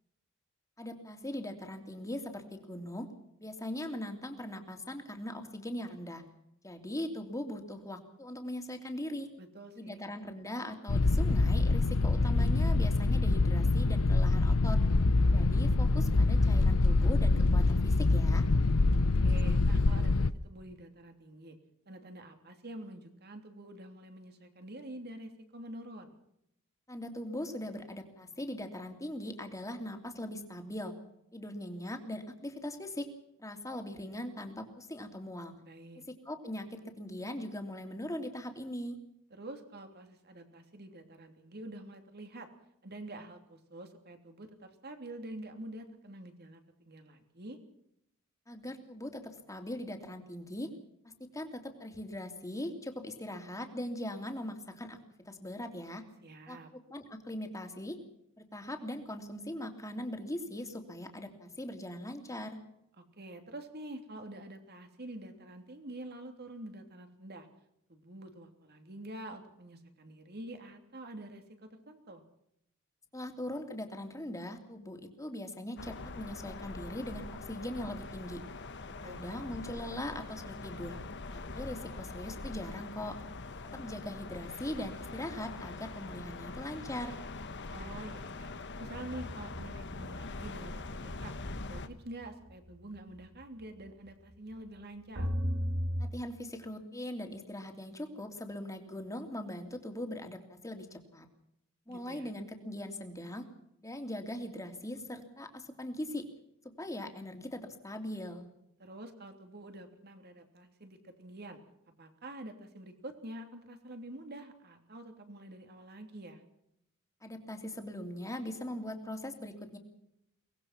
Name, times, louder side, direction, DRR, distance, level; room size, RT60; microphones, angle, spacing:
voice 1, 0.8-3.1 3.4-6.3 6.6-9.3 9.8-14.8 15.3-18.5 26.9-31.0 31.3-33.1 33.4-35.6 35.9-39.0 48.5-50.7 51.0-55.0 55.2-56.0 56.5-58.0 58.4-62.6 73.1-78.4 79.0-81.0 81.3-83.2 83.7-87.2 96.0-101.3 101.9-103.5 103.8-106.3 106.6-108.5 117.2-119.8, left 1 dB, 15° left, 5 dB, 2.8 m, -40 dB
voice 2, 9.4-10.0 15.3-15.4 15.7-15.8 19.0-21.6 21.9-26.2 35.6-36.0 39.3-42.5 42.8-47.6 56.2-56.7 63.2-67.5 67.9-72.2 78.8-79.4 87.7-88.5 88.8-91.3 91.6-95.3 101.9-102.3 108.8-111.6 112.0-116.4, right 1 dB, 50° right, 6 dB, 3.2 m, -47 dB
sound 1, 10.9-20.3, left 3 dB, 80° left, 0.8 m, -25 dB
sound 2, 75.8-91.9, left 3 dB, 55° left, 1.3 m, -43 dB
sound 3, 88.9-93.4 93.8-93.9 94.3-94.5 95.2-96.1, equal, 75° right, 3.9 m, -37 dB
23.5 x 19.5 x 6.0 m, 0.78 s
head